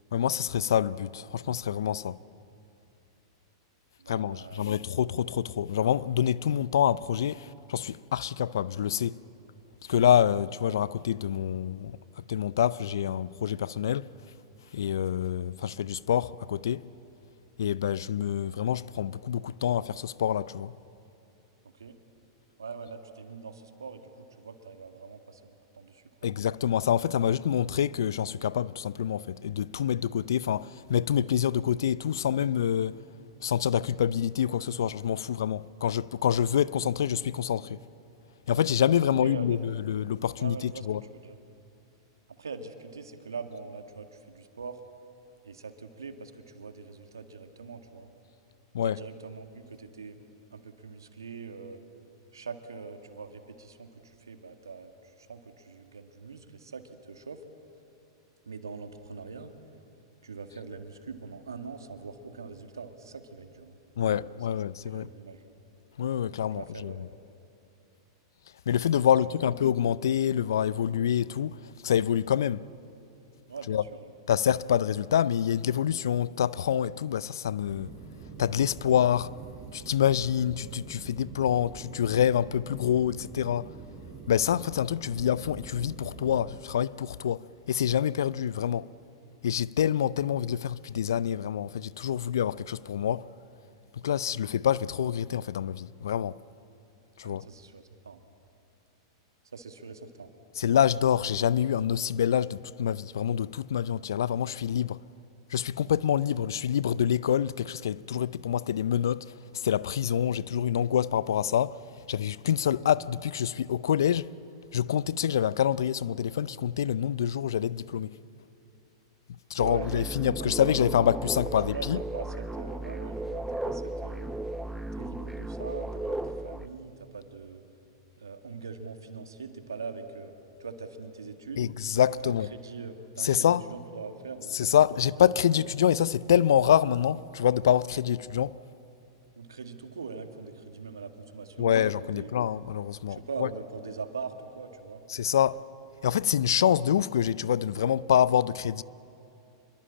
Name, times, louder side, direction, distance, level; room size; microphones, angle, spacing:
voice 1, 0.1-2.2 4.1-9.2 9.8-12.0 12.3-14.1 14.7-16.8 17.6-20.7 26.2-33.0 33.4-37.8 38.5-41.0 48.7-49.0 64.0-65.1 66.0-66.9 68.7-72.7 73.7-73.8 74.3-77.9 78.4-79.3 79.7-83.7 84.3-88.9 89.4-93.3 93.9-96.4 97.2-97.5 100.6-105.0 105.5-111.8 112.1-114.3 114.7-118.2 119.5-122.0 131.6-132.5 133.2-133.6 134.5-138.6 141.6-143.5 145.1-145.6 146.0-148.8, left 9 dB, 70° left, 0.5 m, -26 dB
voice 2, 4.0-4.7 21.6-22.0 22.6-26.3 39.2-39.6 40.4-41.4 42.4-44.8 45.4-48.1 48.8-50.2 50.5-51.8 52.3-57.4 58.5-59.5 60.2-64.6 64.8-65.4 66.6-67.1 69.0-69.6 73.5-74.1 97.2-98.2 99.5-100.3 119.6-120.5 121.7-124.4 124.9-127.6 128.2-130.3 130.6-131.7 132.2-134.6 135.5-135.6 139.4-142.3 143.1-145.0, right 5 dB, 80° right, 1.9 m, -42 dB
sound 1, 77.7-86.6, right 4 dB, 25° right, 4.2 m, -45 dB
sound 2, 119.6-126.7, right 1 dB, 5° right, 0.9 m, -35 dB
26.5 x 22.5 x 8.6 m
figure-of-eight pair, 100°, 2 cm